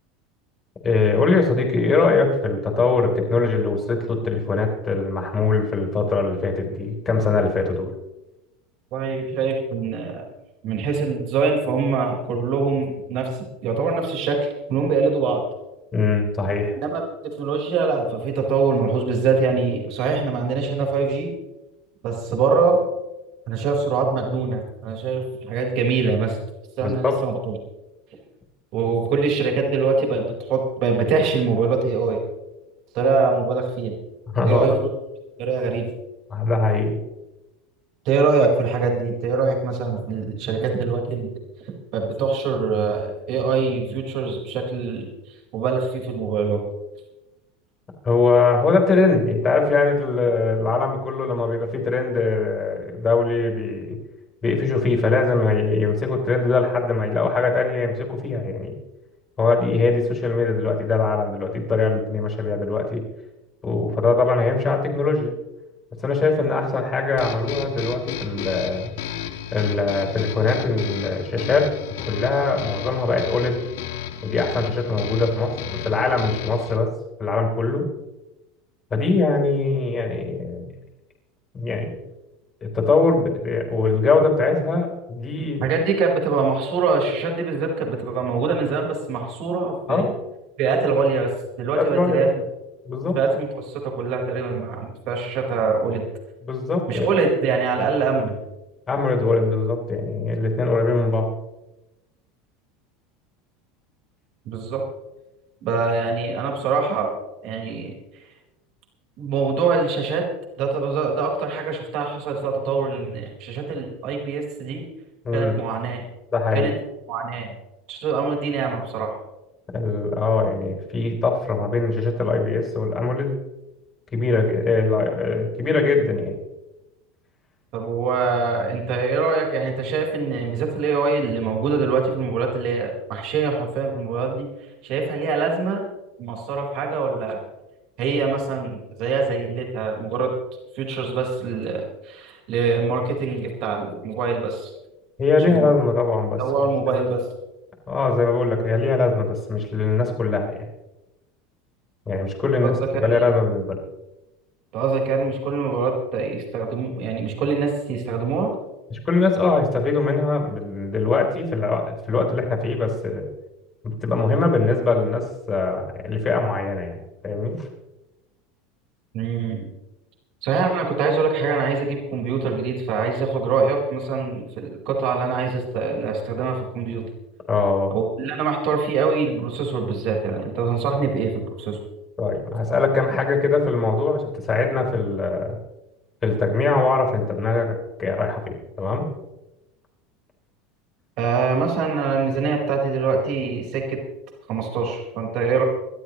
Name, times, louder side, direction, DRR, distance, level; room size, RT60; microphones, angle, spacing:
voice 1, 0.8-7.9 15.9-16.8 26.8-27.1 34.3-34.9 36.3-37.0 48.0-54.0 54.4-58.7 59.4-63.0 63.6-65.3 66.0-68.9 69.5-71.7 72.1-73.6 74.2-76.9 77.2-77.8 78.9-80.6 81.5-81.9 82.6-85.7 89.9-90.1 91.8-92.3 92.9-93.2 96.4-97.1 98.9-101.3 115.2-115.6 116.3-116.7 119.7-123.3 124.1-126.4 145.2-146.4 146.9-147.0 147.9-150.7 152.1-152.8 153.0-153.8 158.9-163.3 163.8-167.7 177.5-177.9 182.2-185.6 186.2-189.0, left 3 dB, 20° left, 1 dB, 3.6 m, -22 dB
voice 2, 8.9-10.2 10.6-15.4 16.7-21.3 22.0-22.8 23.5-26.4 26.8-27.6 28.7-32.2 32.9-33.9 34.4-34.9 35.4-35.9 38.0-41.3 41.9-45.1 45.5-46.6 85.6-90.1 90.6-91.3 91.6-92.3 93.1-96.0 96.9-98.4 104.4-104.8 105.6-107.1 107.4-108.0 109.2-110.2 110.6-114.8 115.3-116.0 116.5-116.7 117.1-117.5 117.9-119.1 127.7-134.5 134.8-135.8 136.2-137.4 138.0-140.3 140.7-144.7 145.5-145.7 146.4-147.2 152.6-153.2 154.7-158.5 169.1-169.7 170.4-177.1 177.9-181.8 191.2-194.0 194.5-195.6, right 4 dB, 45° right, 0 dB, 4.4 m, -24 dB
sound 1, 67.2-76.8, left 11 dB, 90° left, 1.5 m, -33 dB
25.5 x 13.0 x 3.1 m, 0.99 s
supercardioid pair, 165°, 0 cm